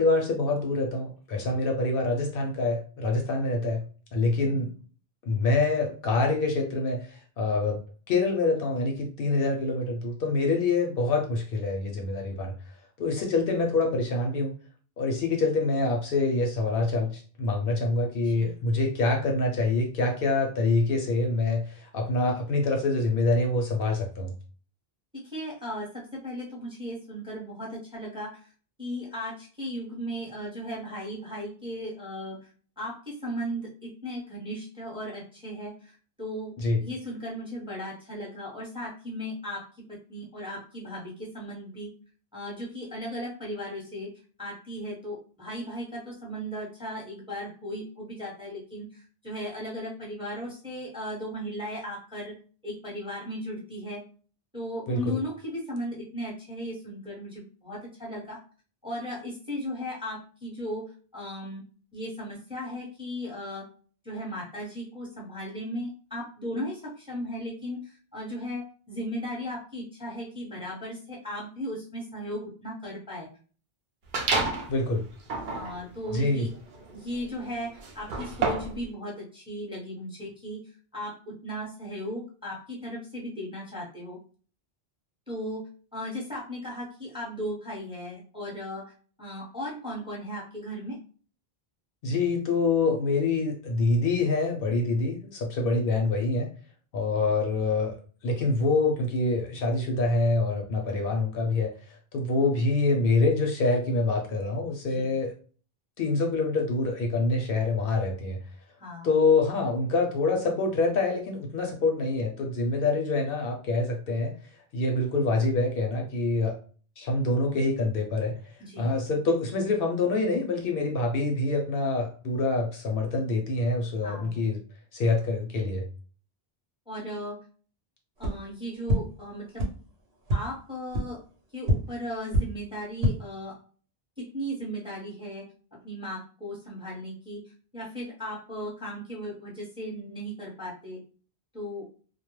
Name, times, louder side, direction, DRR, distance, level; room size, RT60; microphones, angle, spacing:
voice 1, 0.0-3.8 4.1-4.7 5.2-7.8 8.1-12.5 13.0-14.5 15.0-24.3 36.6-36.8 54.9-55.2 74.7-75.0 76.1-76.5 92.0-96.5 96.9-98.0 98.2-101.7 102.1-105.3 106.0-108.4 109.0-114.3 114.7-116.6 117.0-124.6 124.9-125.8, left 3 dB, 70° left, 1 dB, 0.7 m, -26 dB
voice 2, 18.2-18.6 25.1-28.4 28.8-32.5 32.8-36.5 36.8-39.6 39.9-41.9 42.3-44.1 44.4-52.3 52.6-54.0 54.5-58.4 58.8-60.8 61.1-61.6 61.9-63.6 64.0-73.3 75.5-76.5 76.9-80.6 80.9-84.2 85.3-85.6 85.9-88.9 89.2-91.0 104.8-105.2 108.8-109.1 118.6-118.9 124.0-124.4 126.9-127.4 128.2-129.7 130.3-131.2 131.5-133.6 134.2-135.4 135.8-137.4 137.7-141.0 141.5-141.9, equal, 5° right, -4 dB, 0.7 m, -36 dB
sound 1, 74.1-74.7 75.2-78.8, right 3 dB, 60° right, 0.6 m, -30 dB
sound 2, 128.2-128.3 128.9-129.0 129.6-129.7 130.2-130.4 130.9-131.0 131.6-131.7 132.3-132.4 132.9-133.1, equal, 85° right, 1.0 m, -23 dB
2.2 x 2.0 x 3.0 m, 0.40 s
omnidirectional pair, 1.0 m